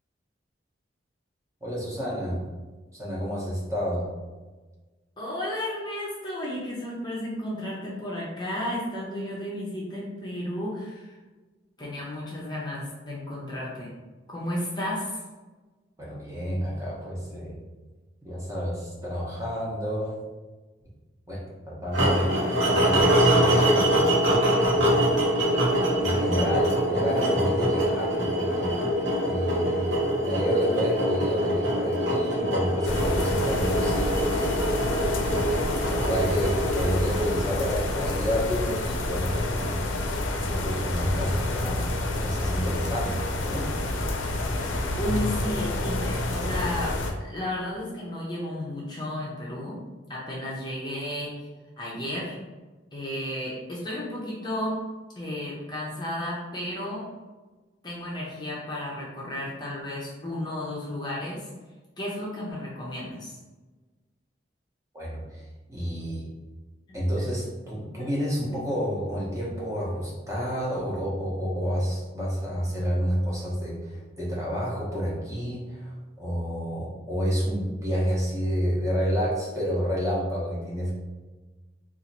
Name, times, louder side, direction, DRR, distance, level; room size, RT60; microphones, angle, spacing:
voice 1, 1.6-2.4 2.9-4.1 16.0-17.6 18.2-20.2 21.3-22.4 22.7-24.0 24.7-25.0 26.0-28.7 29.2-34.5 35.3-42.0 42.2-43.7 64.9-65.4 65.7-66.3 66.9-80.9, equal, 15° right, -5 dB, 0.9 m, -30 dB
voice 2, 5.2-11.2 11.8-13.9 14.3-15.2 45.0-49.8 50.1-51.4 51.8-52.4 52.9-54.8 55.2-57.1 57.8-61.5 62.0-63.4 68.0-68.1, left 1 dB, 25° left, -5 dB, 0.6 m, -33 dB
sound 1, 21.9-38.0, equal, 80° right, 1.0 m, -24 dB
sound 2, 32.8-47.1, left 2 dB, 90° left, 0.5 m, -28 dB
2.7 x 2.5 x 4.1 m, 1.3 s
head